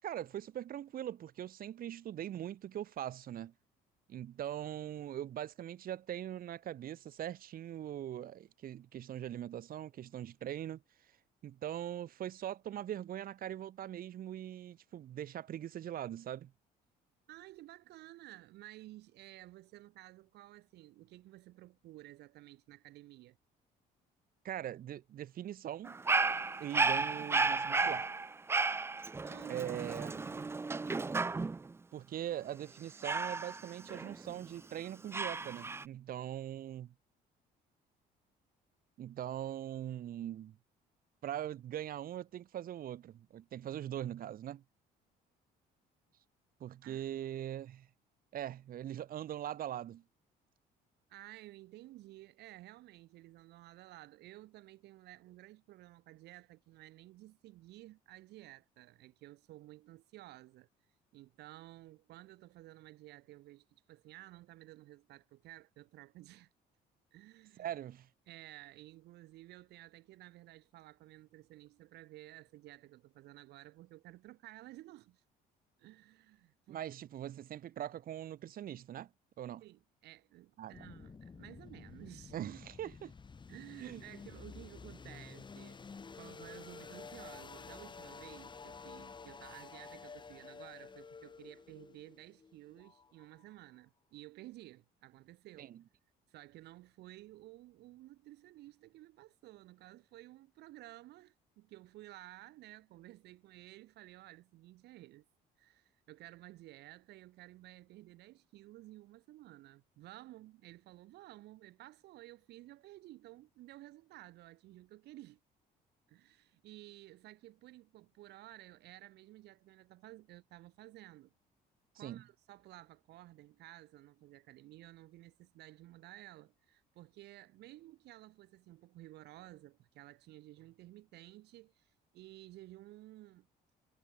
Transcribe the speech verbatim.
Cara, foi super tranquilo, porque eu sempre estudei muito o que eu faço, né? Então, eu basicamente já tenho na cabeça certinho a que- questão de alimentação, questão de treino. Então, foi só tomar vergonha na cara e voltar mesmo e, tipo, deixar a preguiça de lado, sabe? Ai, que bacana! Mas é, você, no caso, qual assim? O que que você procura exatamente na academia? Cara, de- definição e ganho de massa muscular. É, porque a definição é basicamente a junção de treino com dieta, né? Então, então, para eu ganhar um, eu tenho que fazer o outro. Eu tenho que fazer os dois, no caso, né? Ah, Porque, é, eles andam lado a lado. ah, eu entendi. É, realmente, eles andam lado a lado. Eu também tenho um, le- um grande problema com a dieta, que não é nem de seguir a dieta, é que eu sou muito ansiosa. Então, quando eu tô fazendo uma dieta e eu vejo que, tipo assim, ah, não tá me dando o resultado que eu quero, eu troco a dieta. Sério? É, inclusive eu tenho até que, na verdade, falar com a minha nutricionista para ver essa dieta que eu tô fazendo agora, porque eu quero trocar ela de novo. Mas, Porque, tipo, você sempre troca com um nutricionista, né? Ou não? sim, é, Ah, tá. ah, é mais ou menos. É que o que que acontece? Como eu sou muito ansiosa, da última vez que eu fiz, que eu tava, a dieta que eu tô seguindo agora foi porque eu queria perder dez quilos em uma semana. E eu perdi, aconteceu. Sim. Só que não foi o, o nutricionista que me passou. No caso, foi um programa que eu fui lá, né? Conversei com ele, falei, olha, o seguinte é esse. Eu quero uma dieta e eu quero emba- perder dez quilos em uma semana. Vamos? Ele falou, vamos. Ele passou, eu fiz e eu perdi. Então, deu resultado, eu atingi o que eu queria. E, só que por, enqu- por hora, eu, era a mesma dieta que eu ainda tá faz, eu estava fazendo. Como Sim. eu só pulava corda em casa, não fazia academia, eu não vi necessidade de mudar ela. Porque mesmo que ela fosse assim um pouco rigorosa, porque ela tinha jejum intermitente e jejum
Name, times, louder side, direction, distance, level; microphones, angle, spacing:
voice 1, 0.0-3.5 4.1-10.8 11.4-16.5 24.4-26.0 26.6-28.1 29.5-30.2 31.9-36.9 39.0-40.6 41.2-44.6 46.6-47.9 48.3-50.0 67.6-68.1 76.7-79.1 79.4-79.6 80.6-80.7 82.3-83.1 83.8-84.0 95.6-95.8 122.0-122.2, right 11 dB, 60° right, 2.7 m, -41 dB
voice 2, 17.3-23.4 29.2-30.5 46.8-47.2 51.1-60.7 61.1-66.5 67.1-67.7 68.3-75.2 75.8-76.8 79.6-82.3 83.5-85.8 86.2-95.7 96.3-105.2 105.6-115.4 116.1-121.3 121.9-133.5, right 17 dB, 80° right, 2.5 m, -54 dB
Dog, 25.8-31.7 33.0-34.5 35.1-35.8, right 3 dB, 15° right, 0.5 m, -33 dB
sound 1, 80.7-93.5, left 5 dB, 25° left, 2.9 m, -51 dB
cardioid pair, 110°, 17 cm